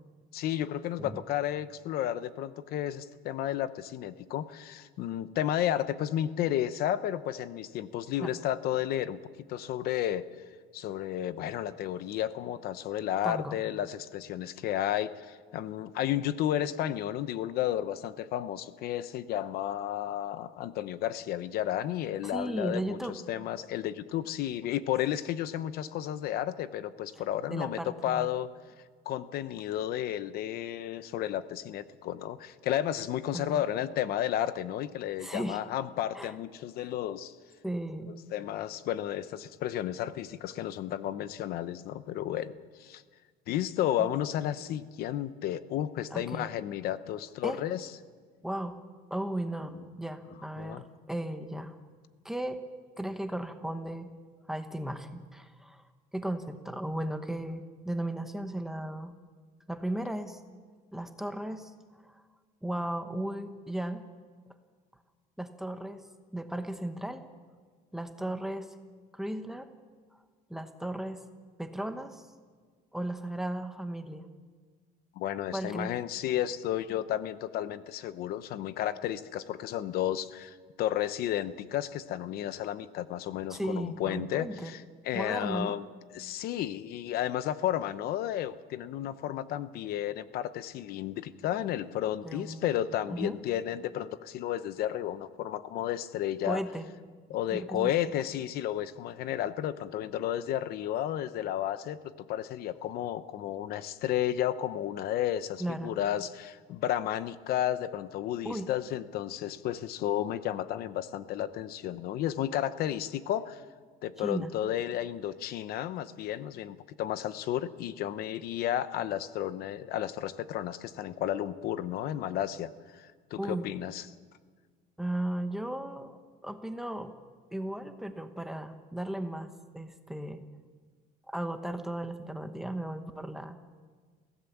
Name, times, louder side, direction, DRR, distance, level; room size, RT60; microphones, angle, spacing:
voice 1, 0.3-9.2 9.5-10.2 10.7-28.5 29.1-37.3 38.3-42.5 42.8-43.0 43.5-47.9 50.6-50.8 75.2-85.8 86.1-96.6 97.3-113.6 114.0-124.1, left 11 dB, 60° left, 13 dB, 0.8 m, -32 dB
voice 2, 13.2-13.6 22.2-23.2 27.2-28.3 33.3-33.6 35.2-35.6 36.1-36.3 37.6-38.2 44.0-44.1 46.1-46.5 47.4-47.6 48.4-48.8 49.1-51.8 52.2-52.6 53.0-54.1 54.5-55.8 56.1-59.1 59.7-60.4 60.9-62.2 62.6-64.0 65.4-66.0 66.3-67.2 67.9-68.7 69.1-69.7 70.1-70.2 70.5-71.2 71.6-72.2 72.9-74.3 75.5-75.9 83.5-84.7 85.1-85.8 92.2-92.7 93.1-93.4 96.4-96.9 97.5-97.9 105.6-105.9 108.4-108.7 114.2-114.5 123.4-123.7 125.0-127.1 127.5-130.4 131.3-133.6, right 1 dB, ahead, 7 dB, 1.0 m, -36 dB
23.0 x 16.5 x 7.2 m, 1.6 s
cardioid pair, 165°, 18 cm